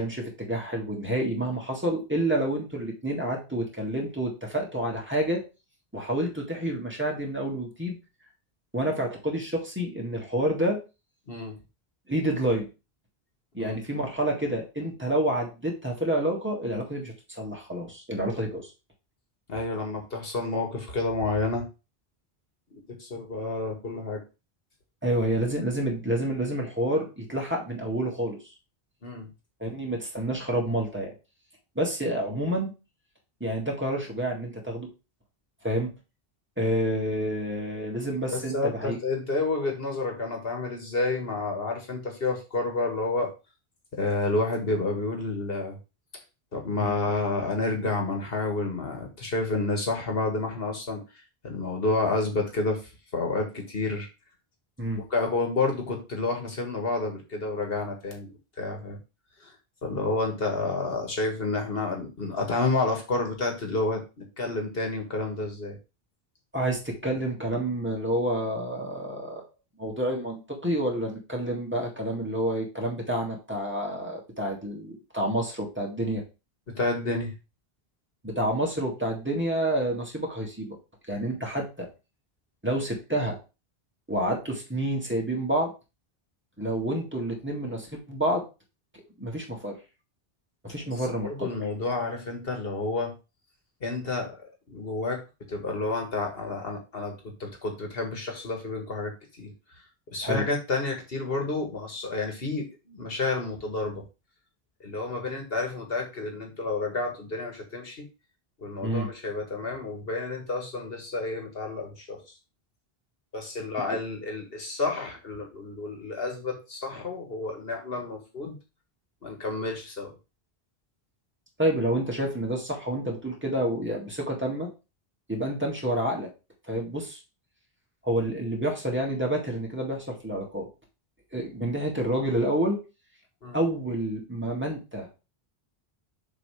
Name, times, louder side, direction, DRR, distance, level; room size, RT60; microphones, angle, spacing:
voice 1, 0.0-5.4 5.9-8.0 8.7-10.8 12.1-12.7 13.5-18.7 25.0-28.4 29.6-31.1 31.8-32.7 33.4-34.9 35.6-35.9 36.6-39.0 46.8-47.0 54.8-55.0 66.5-69.4 69.8-76.2 78.2-80.8 81.1-81.9 82.6-83.4 84.1-85.7 86.6-88.5 89.2-89.8 90.6-91.5 100.2-100.5 108.8-109.1 113.9-114.0 121.6-124.7 125.3-126.3 126.7-127.2 128.0-130.7 131.3-132.8 133.5-135.1, right 1 dB, 10° right, -1 dB, 2.0 m, -28 dB
voice 2, 19.5-21.6 22.7-24.2 29.0-29.3 38.3-43.3 43.9-45.8 46.5-51.0 51.4-52.8 53.1-54.1 55.1-59.0 59.4-59.5 59.8-65.8 76.7-77.3 90.9-93.1 93.8-95.2 95.5-99.5 100.1-104.0 104.8-108.1 108.6-112.2 113.3-118.6 119.2-120.1 133.4-133.6, left 3 dB, 65° left, 2 dB, 2.0 m, -30 dB
6.9 x 3.6 x 4.8 m, 0.29 s
omnidirectional pair, 1.0 m